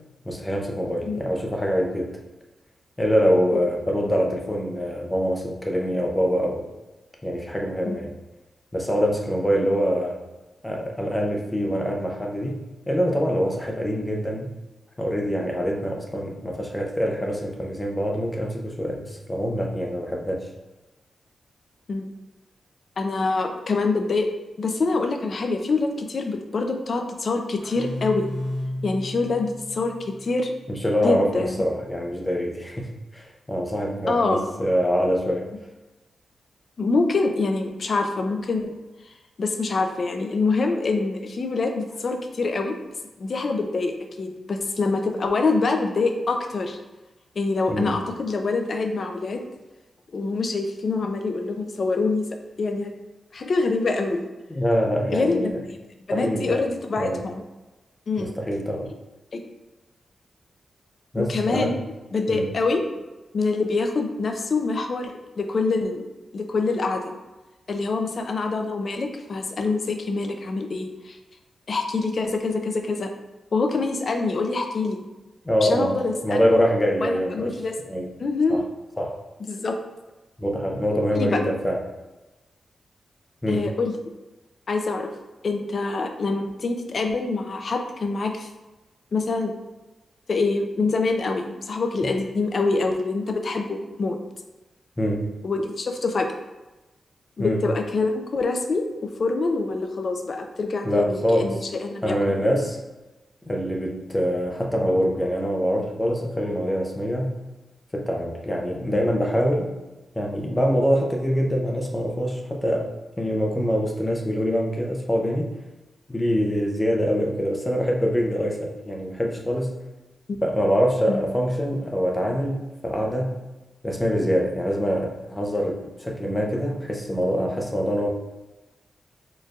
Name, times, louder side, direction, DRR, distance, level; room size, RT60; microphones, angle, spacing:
voice 1, 0.2-2.2 3.0-6.6 7.2-8.1 8.7-10.2 10.6-14.5 15.0-20.5 30.7-35.5 47.7-48.0 54.5-55.6 56.1-56.6 57.0-57.2 58.2-58.9 61.1-61.8 62.3-62.5 75.4-77.6 77.9-78.1 78.5-78.6 79.0-79.2 80.4-81.8 83.4-83.7 95.0-95.4 97.4-97.7 100.8-101.6 102.0-102.8 103.4-107.4 107.9-109.8 110.1-112.9 113.2-115.5 116.1-119.8 120.4-123.4 123.8-128.1, equal, 15° left, 0 dB, 0.7 m, -24 dB
voice 2, 23.0-24.3 24.6-28.3 28.8-29.9 30.2-30.5 31.0-31.5 34.1-34.7 36.8-38.7 39.4-42.8 43.2-46.8 47.4-49.5 50.1-52.2 52.6-52.9 53.3-54.3 55.1-55.5 56.1-57.4 58.1-58.4 59.3-59.4 61.2-61.8 62.1-63.0 63.3-66.1 66.3-67.2 67.7-71.2 71.7-73.1 73.5-75.0 75.6-76.5 77.0-77.7 78.2-78.7 79.5-79.7 81.1-81.4 83.5-83.9 84.7-85.1 85.4-88.5 89.1-89.5 90.3-94.2 95.4-96.3 97.4-98.8 99.2-102.4 108.9-109.0 120.3-120.4 121.1-121.2, left 3 dB, 50° left, 5 dB, 0.5 m, -25 dB
sound 1, 27.6-31.0, left 1 dB, 80° right, 1.2 m, -34 dB
4.4 x 3.2 x 2.4 m, 1.1 s
wide cardioid pair, 100°, 0 cm